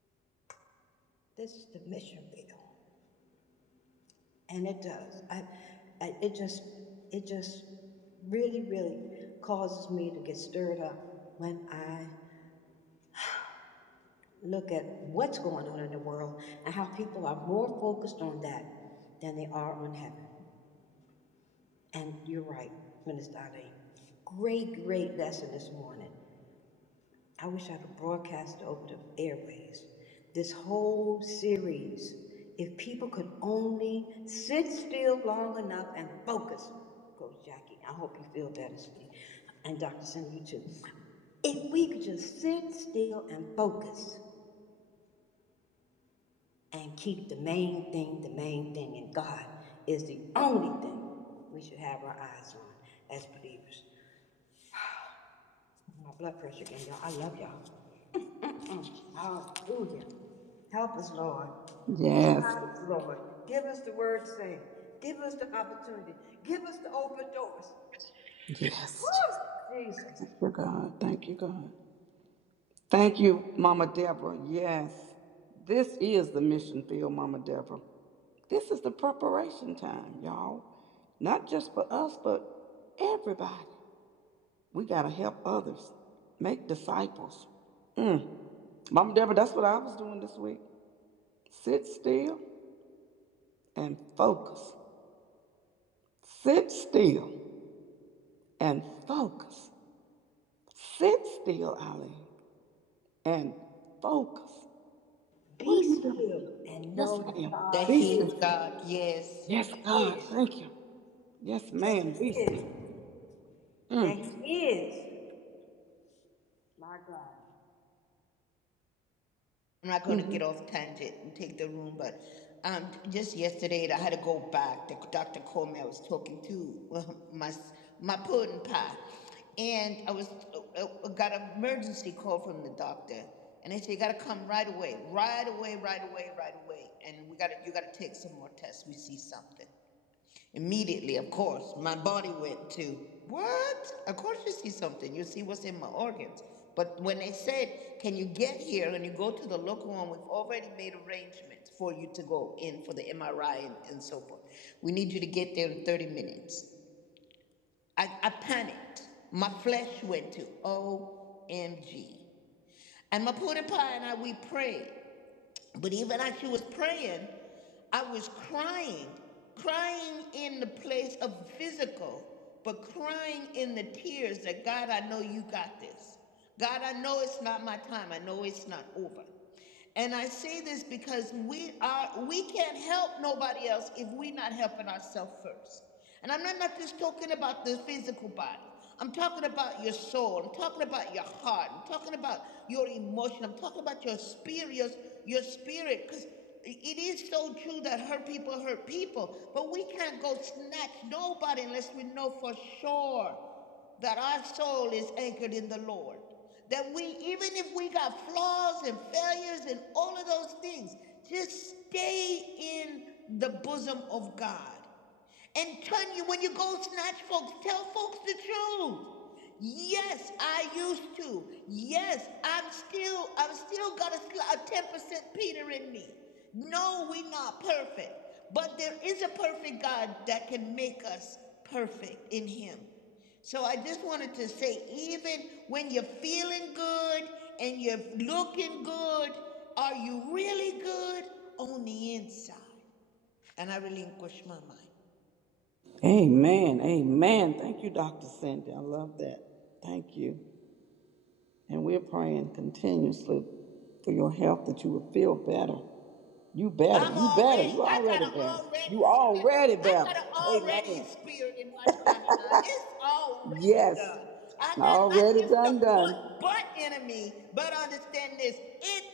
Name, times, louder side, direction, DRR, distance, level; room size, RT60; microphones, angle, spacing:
voice 1, 1.4-2.6 4.5-6.6 7.1-7.6 8.2-11.0 11.4-12.4 13.1-13.6 14.4-18.6 19.2-20.3 21.9-22.7 23.1-23.7 24.3-26.1 27.4-32.1 32.6-36.7 37.2-40.9 41.4-44.2 46.7-51.1 51.5-53.8 54.6-55.2 55.9-57.6 58.1-60.0 60.7-61.5 62.4-63.2 63.5-64.6 65.0-66.1 66.4-67.7 69.0-69.4 69.7-70.2 105.5-108.3 109.5-110.2 111.8-112.6 114.0-115.0 116.8-117.4, left 6 dB, 40° left, 8 dB, 1.6 m, -36 dB
voice 2, 61.9-62.4 68.0-69.0 70.4-71.7 72.9-74.9 75.7-77.8 78.5-80.6 81.2-82.4 83.0-83.6 84.7-85.8 86.4-87.4 88.0-88.2 88.9-90.6 91.6-92.4 93.8-94.6 96.3-97.3 98.6-98.8 99.1-99.6 100.8-102.2 103.2-103.5 104.0-104.3 105.7-106.1 106.9-107.5 107.9-108.3 109.5-110.7 111.4-112.3 113.9-114.1 120.1-120.4 245.9-249.4 249.8-250.4 251.7-253.5 254.1-255.8 256.5-258.5 258.9-260.1 260.4-261.0 261.9-262.7 263.5-264.0 264.8-266.1, right 8 dB, 35° right, 17 dB, 0.5 m, -28 dB
voice 3, 107.7-109.5 119.8-127.6 128.0-133.3 133.6-139.4 140.3-143.0 143.3-146.3 146.8-156.6 158.0-159.1 159.3-161.0 161.5-162.1 162.8-164.9 165.7-167.3 167.9-169.2 169.6-172.2 172.6-175.9 176.6-179.1 179.6-185.8 186.1-188.6 189.0-194.9 195.3-196.2 196.6-203.4 204.0-206.2 206.7-210.9 211.2-213.0 213.3-214.8 215.3-219.0 219.4-226.1 226.5-228.1 228.5-231.4 231.6-232.8 233.4-239.3 239.8-241.3 241.6-242.7 243.6-244.8 256.9-258.9 259.3-259.4 259.8-263.7 264.0-264.2 264.6-266.1 266.4-269.0, left 10 dB, 60° left, 10 dB, 1.0 m, -35 dB
28.0 x 18.0 x 6.7 m, 2.5 s
cardioid pair, 125°, 18 cm